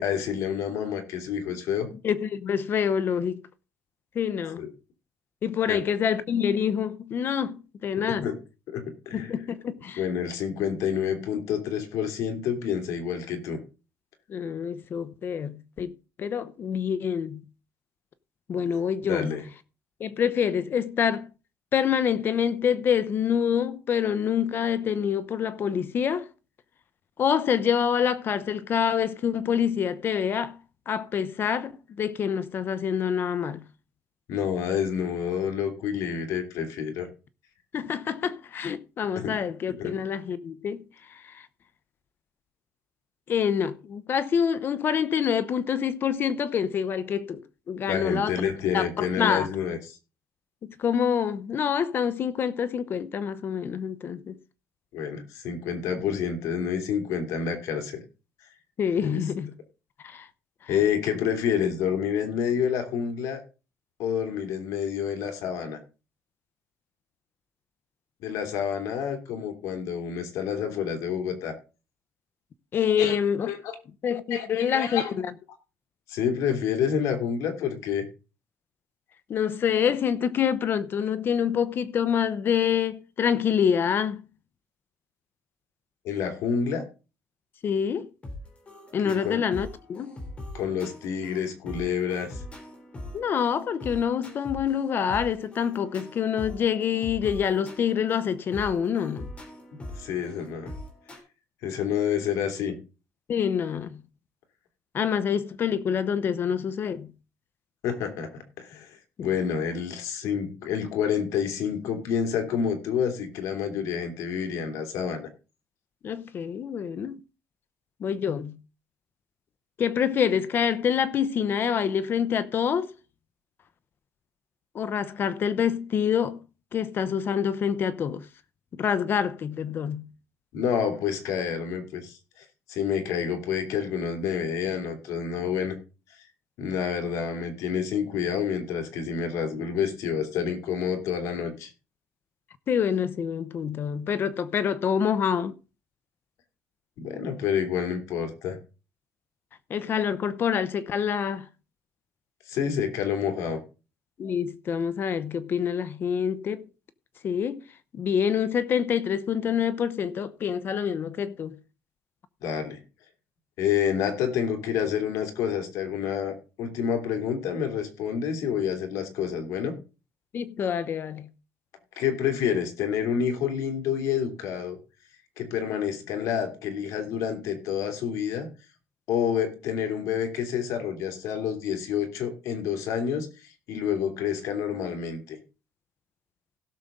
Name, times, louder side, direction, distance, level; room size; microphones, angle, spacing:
voice 1, 0.0-1.9 4.6-4.7 5.7-5.8 8.0-8.4 8.7-9.3 10.0-13.6 19.1-19.4 34.3-37.1 39.1-39.3 39.7-39.9 47.9-50.0 54.9-58.0 59.0-59.2 60.7-63.4 64.0-65.8 68.2-71.6 73.0-73.2 73.5-73.7 74.3-75.1 76.1-78.0 86.0-86.8 89.0-89.5 90.5-92.4 99.7-100.7 101.6-102.8 107.8-115.3 130.5-135.7 136.1-136.3 136.6-141.7 147.0-148.6 152.5-153.6 162.4-162.8 163.6-169.7 172.0-174.8 175.4-178.5 179.1-185.4, left 7 dB, 85° left, 2.9 m, -28 dB
voice 2, 2.0-3.4 4.1-4.6 5.4-8.3 9.1-10.0 14.3-17.4 18.5-19.4 20.0-21.3 21.7-26.3 27.2-30.6 30.9-33.6 37.7-40.8 41.1-41.4 43.3-48.3 48.7-49.5 50.6-54.4 58.8-59.5 60.0-60.3 60.6-60.7 72.7-73.5 74.0-75.3 79.3-84.2 87.6-88.1 88.9-90.1 93.1-99.3 103.3-104.0 104.9-107.1 116.0-117.2 118.0-118.6 119.8-122.9 124.7-126.4 126.7-128.3 128.7-130.1 142.7-145.5 149.7-151.5 154.2-156.7 157.2-157.6 157.9-161.6 170.3-171.3, left 8 dB, 45° left, 0.8 m, -26 dB
sound 1, 88.2-101.2, left 1 dB, 25° left, 3.3 m, -42 dB
16.5 x 6.8 x 3.8 m
cardioid pair, 135°, 5 cm